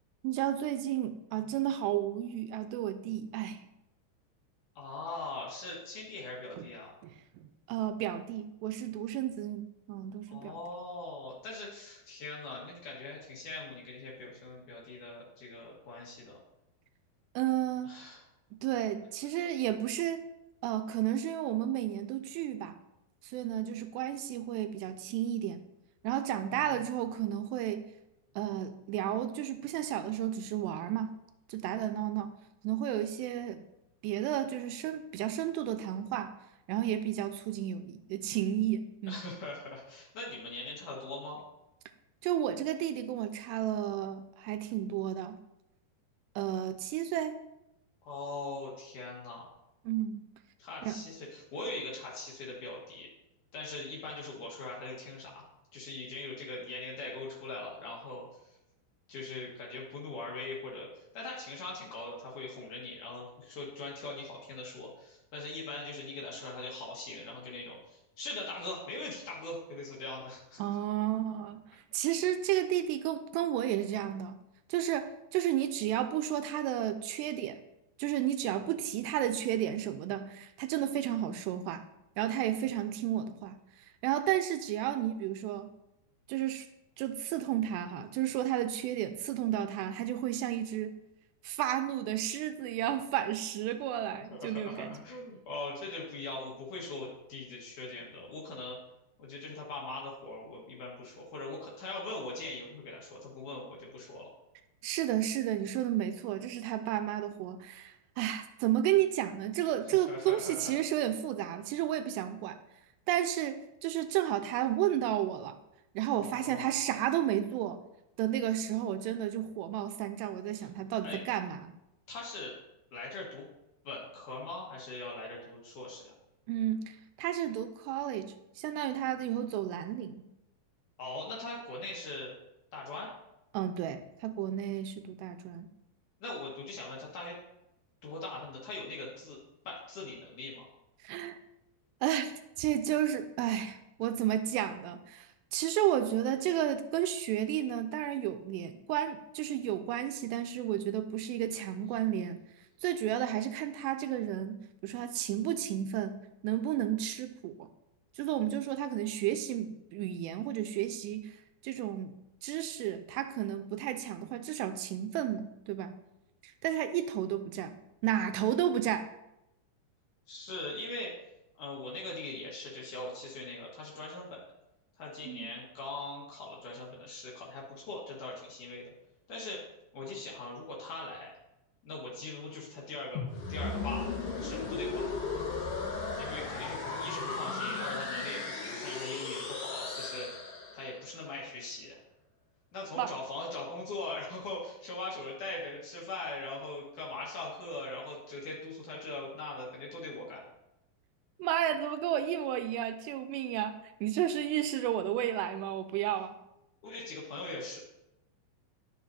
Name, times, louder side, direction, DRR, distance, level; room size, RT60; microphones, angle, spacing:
voice 1, 0.2-3.6 7.3-10.6 17.4-17.9 18.5-20.2 20.6-22.8 23.2-25.6 26.0-27.9 28.4-31.1 31.5-32.3 32.6-33.7 34.0-36.4 36.7-39.2 42.2-45.4 46.4-47.4 49.9-50.2 50.8-51.0 70.6-71.6 71.9-74.4 74.7-77.6 78.0-81.9 82.2-83.6 84.0-85.7 86.3-86.7 87.0-91.0 91.4-95.0 104.8-112.6 113.1-115.6 116.0-117.8 118.2-121.7 126.5-130.3 133.5-135.7 141.0-141.4 142.0-152.4 152.8-157.7 158.2-161.4 161.6-162.1 162.4-166.0 166.6-167.8 168.0-169.1 175.3-175.5 193.0-193.1 201.4-206.4, right 12 dB, 85° right, 9 dB, 2.7 m, -32 dB
voice 2, 4.8-6.9 10.3-16.4 17.8-18.2 26.5-26.9 39.1-41.4 48.1-49.5 50.6-53.1 53.5-55.4 55.7-58.2 59.1-60.9 61.1-70.6 94.3-98.8 99.2-104.3 109.9-110.7 116.2-117.0 120.6-120.7 121.0-121.2 122.1-122.5 122.9-123.5 123.8-126.0 131.0-132.4 132.7-133.1 136.2-137.4 138.0-139.4 139.6-140.7 170.3-171.1 171.6-174.4 175.0-178.8 179.3-179.6 179.9-181.3 181.8-183.2 183.5-185.1 186.2-190.3 190.7-192.0 192.7-200.5 206.8-207.8, left 2 dB, 60° left, -4 dB, 2.6 m, -41 dB
sound 1, 183.2-191.0, left 4 dB, 75° left, 1.5 m, -36 dB
11.0 x 6.6 x 2.7 m, 0.87 s
omnidirectional pair, 4.8 m